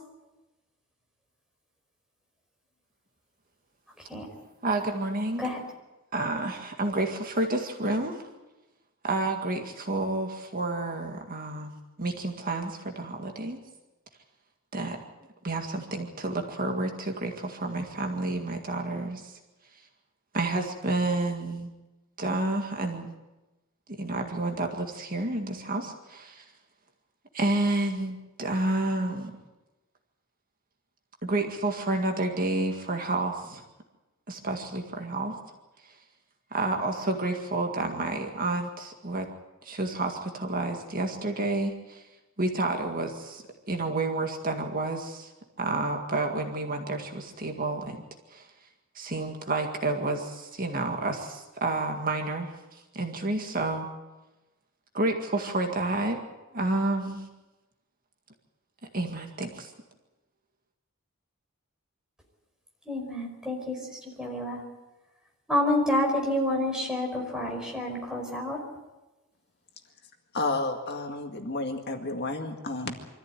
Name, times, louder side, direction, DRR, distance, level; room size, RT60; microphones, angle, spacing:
voice 1, 4.6-5.4 6.1-8.2 9.0-13.6 14.7-15.0 15.4-19.4 20.3-21.7 22.2-23.1 24.0-26.5 27.3-29.3 31.2-33.6 34.3-35.4 35.8-35.9 36.5-39.3 39.6-42.0 42.4-45.3 45.6-48.0 48.3-48.5 49.0-53.9 54.9-56.2 56.5-57.3 58.9-59.7, right 2 dB, 40° right, 3 dB, 2.0 m, -30 dB
voice 2, 62.8-64.6 65.5-68.6, left 1 dB, 5° right, 0 dB, 5.1 m, -29 dB
voice 3, 70.3-72.9, left 2 dB, 50° left, 3 dB, 2.1 m, -31 dB
24.5 x 14.5 x 9.3 m, 1.1 s
head